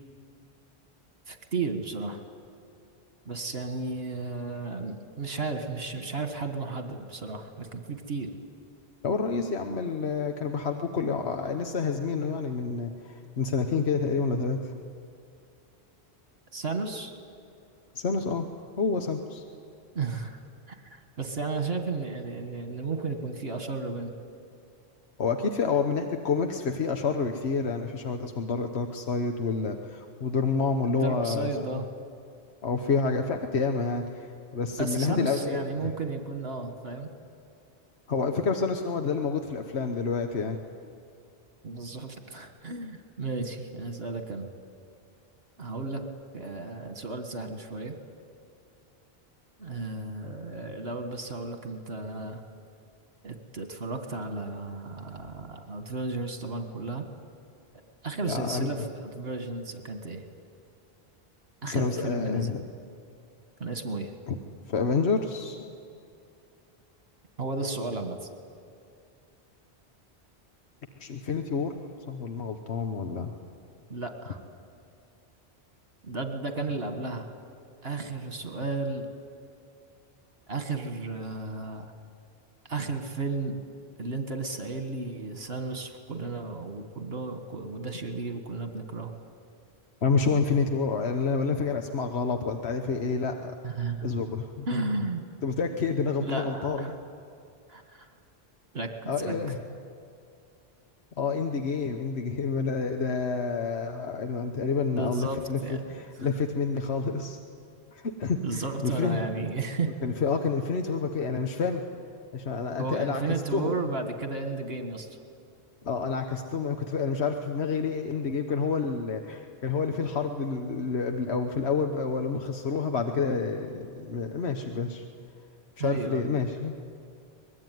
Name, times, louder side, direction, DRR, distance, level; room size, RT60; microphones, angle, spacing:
voice 1, 1.3-2.2 3.3-8.3 16.5-17.1 19.9-20.4 20.7-24.1 30.9-31.9 34.8-37.1 41.6-44.5 45.6-46.1 46.3-48.0 49.6-52.4 53.2-57.0 58.0-60.2 61.6-62.5 63.6-64.1 67.4-68.3 73.9-74.4 76.0-77.3 77.8-79.1 80.5-81.9 82.7-83.6 84.0-89.1 93.6-94.1 94.7-95.3 96.2-97.0 97.7-98.1 98.7-99.4 104.9-105.8 106.2-106.3 108.4-109.9 112.8-115.2 125.8-126.3, right 3 dB, 70° right, 5 dB, 1.9 m, -33 dB
voice 2, 9.0-14.8 17.9-18.5 18.8-19.4 25.2-31.8 32.6-35.9 38.1-40.6 58.3-58.8 61.6-62.7 64.3-64.4 64.7-65.6 71.0-71.7 72.1-73.3 90.0-93.5 94.0-94.7 95.4-96.9 99.1-99.6 101.2-105.6 105.9-107.4 107.9-109.3 110.0-111.8 112.3-113.2 113.5-113.9 115.8-125.0 125.8-126.8, left 5 dB, 85° left, 5 dB, 1.4 m, -28 dB
24.0 x 21.0 x 9.3 m, 2.5 s
omnidirectional pair, 1.1 m